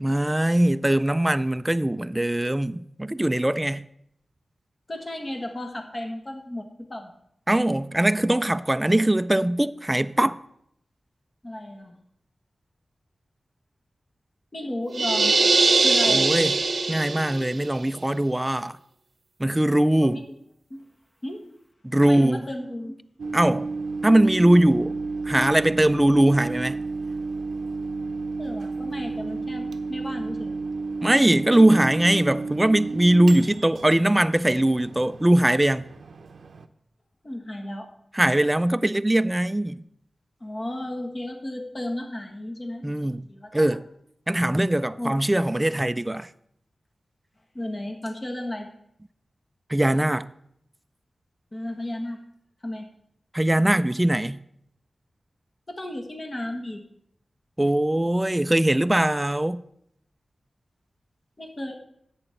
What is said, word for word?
ไม่เติมน้ำมันมันก็อยู่เหมือนเดิมมันก็อยู่ในรถไงก็ใช่ไงแต่พอขับไปมันก็หมดหรือเปล่าเอ้าอันนั้นคือต้องขับก่อนอันนี้คือเติมปุ๊บหายปั๊บอะไรอ่ะไม่รู้ลองคืออะไรโอ้ยง่ายมากเลยไม่ลองวิเคราะห์ดูว่ามันคือรูเขาไม่หึทำไมรูถึงมาเติมรูเอ้าถ้ามันมีรูอยู่หาอะไรไปเติมรูรูหายไปไหมเออวะก็ไม่แต่มันแค่ไม่ว่างเฉยไม่ก็รูหายไงแบบสมมติว่ามีมีรูอยู่ที่โต๊ะเอาดินน้ำมันไปใส่รูอยู่โต๊ะรูหายไปยังๆมันหายแล้วหายไปแล้วมันก็เป็นเรียบๆไง อ๋อโอเคก็คือเติมแล้วหายใช่ไหมอืมโอเคเข้าเออใจละงั้นถามเรื่องเกี่ยวกับความเชื่อโอ้ของประเทศไทยดีกว่าเออไหนความเชื่อเรื่องอะไรพญานาคเออพญานาคทำไมพญานาคอยู่ที่ไหนก็ต้องอยู่ที่แม่น้ำดิโอ้ยเคยเห็นหรือเปล่าไม่เคย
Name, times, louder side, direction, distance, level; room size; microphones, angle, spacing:
voice 1, 0.0-3.9 7.5-10.4 16.1-16.6 16.9-18.8 19.4-20.2 21.8-22.5 23.3-23.7 24.0-25.0 25.3-26.8 31.0-35.9 38.1-39.8 42.8-43.3 43.5-43.8 44.3-46.3 49.7-50.3 53.3-54.4 57.6-59.6, right 1 dB, 15° right, 0.3 m, -21 dB
voice 2, 4.9-7.1 11.4-11.9 14.5-15.4 15.8-16.3 20.0-20.4 20.7-20.8 21.2-21.4 22.0-23.0 28.4-30.6 37.2-37.9 40.4-43.7 45.0-45.2 47.5-48.7 51.5-52.2 52.6-52.9 55.7-56.8 61.4-61.8, left 1 dB, 35° left, 1.4 m, -34 dB
sound 1, 14.9-17.5, right 3 dB, 55° right, 0.7 m, -21 dB
Microwave oven, 23.2-36.7, right 3 dB, 85° right, 0.6 m, -32 dB
10.5 x 7.9 x 4.4 m
wide cardioid pair, 100°, 0 cm